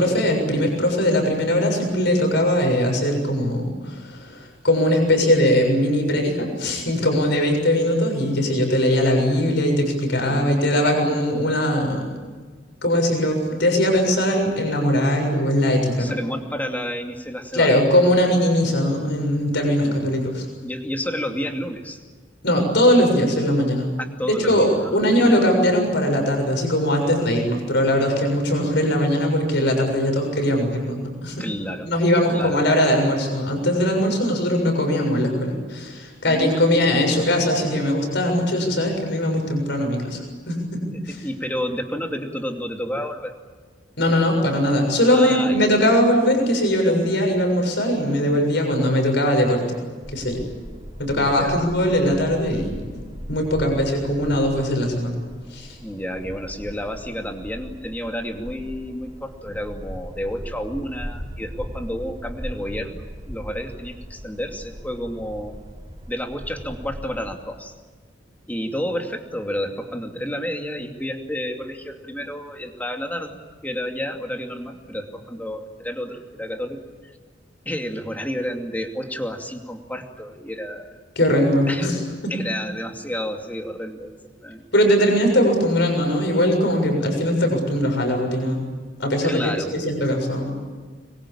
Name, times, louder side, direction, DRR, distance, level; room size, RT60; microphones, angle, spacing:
voice 1, 0.0-12.1 12.8-16.2 17.5-20.4 22.4-23.9 24.2-31.4 31.9-41.2 44.0-49.6 50.1-50.4 51.0-52.7 53.3-55.2 55.5-55.7 81.2-82.0 82.2-82.3 84.7-88.6 89.0-90.5, equal, 65° left, 3 dB, 7.0 m, -20 dB
voice 2, 10.3-10.8 15.9-17.8 19.8-20.2 20.6-22.0 24.0-25.3 31.4-31.9 32.3-32.7 36.3-37.3 40.9-43.4 45.1-45.7 51.1-51.6 55.8-65.6 66.1-67.7 68.5-76.8 77.6-81.0 81.7-81.9 82.3-84.1 84.4-84.6 89.2-89.7, equal, 10° left, 3 dB, 2.6 m, -30 dB
sound 1, 50.0-67.3, equal, 20° right, 5.2 m, -38 dB
26.0 x 23.0 x 8.8 m, 1.5 s
head